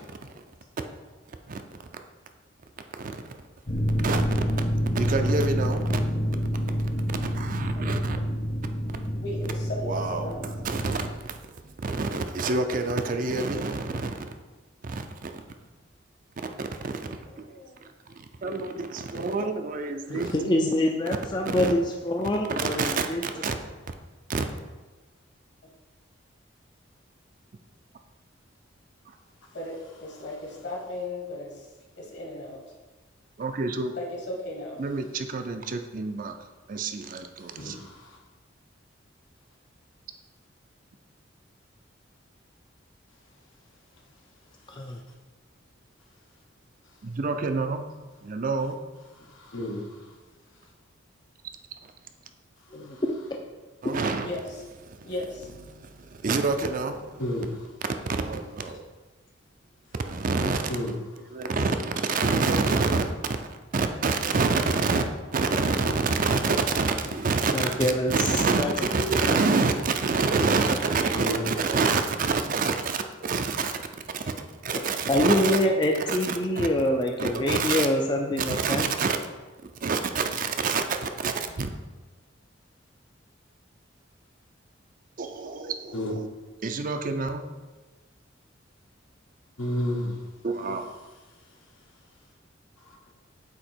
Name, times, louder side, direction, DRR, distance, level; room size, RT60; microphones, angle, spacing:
sound 1, 3.7-11.1, equal, 40° left, 0.9 m, -28 dB
voice 1, 4.0-4.6 4.9-6.0 6.8-8.2 9.8-10.3 10.6-11.4 11.6-14.3 14.8-15.4 16.6-17.0 17.4-17.5 18.2-20.3 21.5-21.7 22.5-23.5 24.3-24.5 33.4-33.9 34.8-36.4 36.7-37.8 47.0-47.9 48.2-48.8 53.8-54.3 54.9-55.1 55.7-57.1 57.8-58.8 60.1-60.7 61.3-63.4 63.7-73.8 74.1-75.6 76.1-76.7 77.2-77.9 78.4-79.2 79.6-81.7 85.2-86.2 86.6-87.4 90.4-91.0, right 4 dB, 45° right, 6 dB, 0.4 m, -27 dB
voice 2, 9.1-10.5 17.2-17.8 19.1-19.5 29.5-31.7 31.9-32.6 33.9-34.8 52.7-52.9 54.2-54.6 55.0-55.5, left 1 dB, 60° left, -1 dB, 1.5 m, -36 dB
voice 3, 20.1-23.2 44.7-45.0 52.7-53.4 53.8-54.0 67.5-68.9 75.1-78.9, left 1 dB, 25° left, 1 dB, 0.4 m, -26 dB
voice 4, 37.5-38.1 49.4-49.8 57.2-57.5 60.7-60.9 71.1-71.5 85.9-86.1 89.6-90.2, left 1 dB, 90° left, -1 dB, 1.3 m, -30 dB
8.2 x 2.9 x 4.5 m, 1.2 s
head